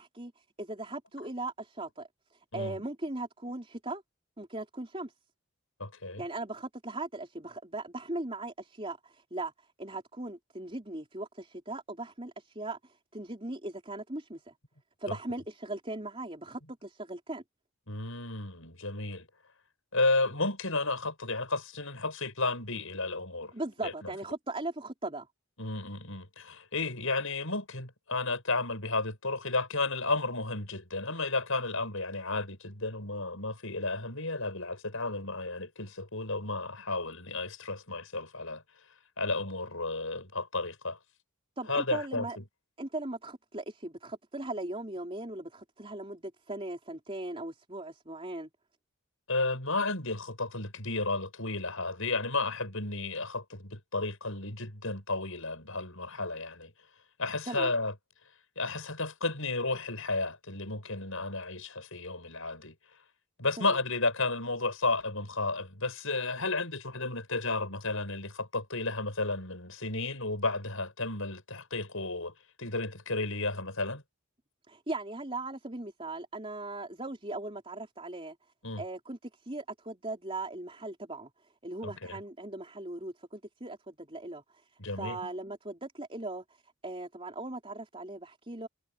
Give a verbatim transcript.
نحكي إذا ذهبت إلى الشاطئ، آآ إمم. ممكن إنها تكون شتا، ممكن إنها تكون شمس. أوكي. يعني أنا باخطط لهذا الأشي، بخ ب باحمل معي أشياء لإنها تكون تنجدني في وقت الشتاء، وباحمل أشياء تنجدني إذا كانت مشمسة، أوكي. فباحمل الشغلتين معايا، باخطط للشغلتين. إمم، جميل. آآ ممكن أنا أخطّط يعني قصدِك إن نحط في plan B إلى الأمور، بحيث بالضبط، ما يعني في خطة ألف وخطة باء. إمم، إمم، إمم. إيه، يعني ممكن أنا أتعامل بهذه الطرق إذا كان الأمر مهم جدًا، أما إذا كان الأمر يعني عادي جدًا وما ما في له أهمية، لا بالعكس أتعامل معاه يعني بكل سهولة وما أحاول إني I stress myself على على أمور آه، بهالطريقة. طَب أنت هذا لمّا إحساسي. أنت لمّا تخطط لإشي بتخطط لها ليوم، يومين، والّا بتخطط لها لمدة سنة، سنتين، أو أسبوع، أسبوعين؟ آآ ما عندي الخطط الكبيرة الطويلة هذه، يعني ما أحب إني أخطط بالطريقة اللي جدًا طويلة بهالمرحلة يعني، تمام. أحسها أحسها تفقدني روح الحياة اللي ممكن إن أنا أعيشها في يومي العادي. بس ما تمام. أدري إذا كان الموضوع صائب أم خائب، بس آه، هل عندِك واحدة من التجارب مثلًا اللي خططتِ لها مثلًا من سنين وبعدها تم التحقيق وتقدرين تذكري لي إياها مثلًا؟ يعني هلّأ على سبيل المثال، أنا زوجي أول ما اتعرّفت عليه، إمم. آآ كنت كتير أتودّد للمحل تبعه، اللي هو أوكي. كان عنده محل ورود، فكنت كتير أتودّد لإله. جميل. فلمّا اتودّدت لإله، آآ طبعًا أول ما اتعرّفت عليه باحكي له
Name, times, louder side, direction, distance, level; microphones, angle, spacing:
voice 1, 0.0-4.0 4.4-5.1 6.2-14.5 15.0-17.4 23.5-25.3 41.6-42.4 42.8-48.5 57.5-57.7 63.6-63.8 74.7-78.4 78.8-81.3 81.6-84.6 84.9-86.4 86.8-88.7, right 2 dB, 25° right, 3.9 m, -39 dB
voice 2, 5.8-6.2 15.1-15.2 17.9-19.3 19.9-23.5 23.8-24.1 25.6-38.6 39.2-41.0 41.7-42.4 49.3-56.7 57.2-57.9 58.6-62.7 63.4-72.3 72.6-74.0 78.6-78.8 81.8-82.2 84.8-85.2, left 3 dB, 65° left, 7.3 m, -33 dB
head